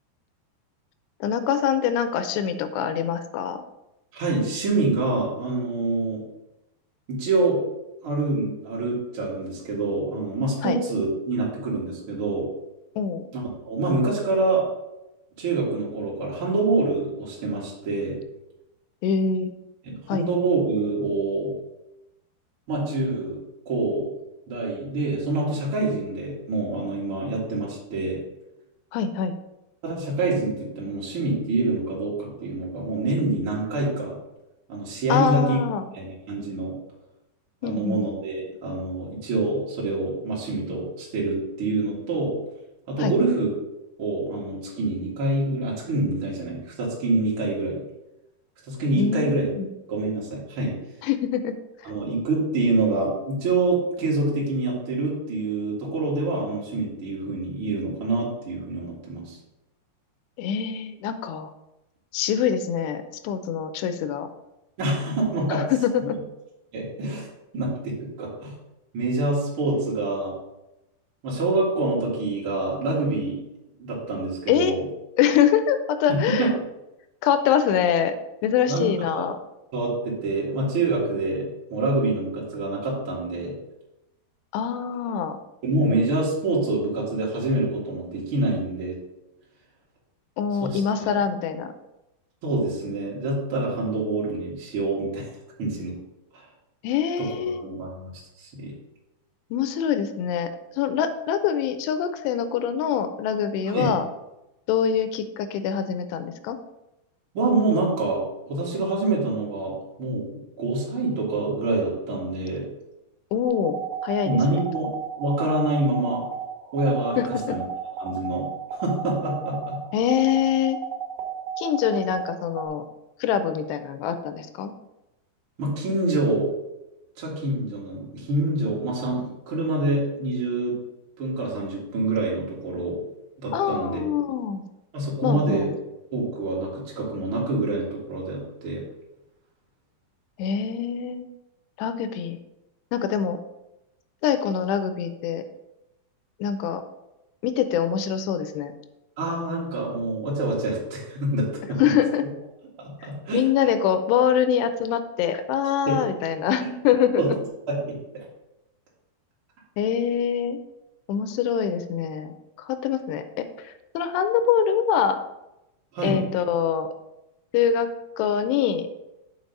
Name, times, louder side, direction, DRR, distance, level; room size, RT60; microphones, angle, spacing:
voice 1, 1.2-3.6 10.6-10.8 13.0-13.3 19.0-19.5 20.1-20.3 28.9-29.3 35.1-35.8 37.6-38.1 43.0-43.1 49.0-49.7 51.0-51.6 60.4-61.5 62.1-64.3 65.5-66.2 74.5-74.8 75.2-76.5 77.2-78.1 78.4-79.4 84.5-85.4 90.4-91.7 96.8-97.6 99.5-100.5 100.8-104.1 104.7-106.6 113.3-114.6 117.2-117.6 119.9-120.8 121.6-122.8 123.2-124.7 133.5-134.6 135.2-135.7 140.4-141.3 141.8-142.4 142.9-143.4 144.2-145.4 146.4-146.8 147.4-148.7 151.8-152.2 153.0-157.2 159.8-160.6 161.1-165.2 166.0-166.9 167.5-167.9 168.2-168.9, left 8 dB, 90° left, 10 dB, 2.7 m, -24 dB
voice 2, 4.1-6.2 7.1-7.6 8.0-12.5 13.6-14.6 15.4-18.2 19.8-21.5 22.7-24.1 24.5-28.2 29.8-34.1 34.7-35.6 35.9-36.7 37.6-42.3 42.9-43.5 44.0-47.7 48.7-49.5 49.9-50.8 51.8-59.4 64.8-65.6 66.7-67.3 67.5-68.5 68.9-70.3 71.2-73.4 73.8-74.8 76.1-76.5 78.7-79.2 79.7-83.5 85.6-89.0 90.6-90.8 92.4-95.3 95.6-95.9 96.3-96.4 97.2-98.1 98.4-98.7 103.7-104.0 107.3-109.7 110.0-110.2 110.6-112.7 114.2-114.9 115.2-116.2 116.7-117.6 118.0-118.5 118.8-119.8 125.6-126.5 127.2-130.7 131.2-133.0 133.4-134.0 134.9-135.7 136.1-138.8 149.2-151.9 152.8-153.5 155.9-156.0 156.6-156.7 157.2-157.3 157.7-158.2 165.9-166.2, right 2 dB, 40° right, -5 dB, 2.2 m, -26 dB
sound 1, 113.4-122.7, right 6 dB, 85° right, 3.2 m, -32 dB
6.6 x 4.7 x 5.3 m, 0.91 s
omnidirectional pair, 4.7 m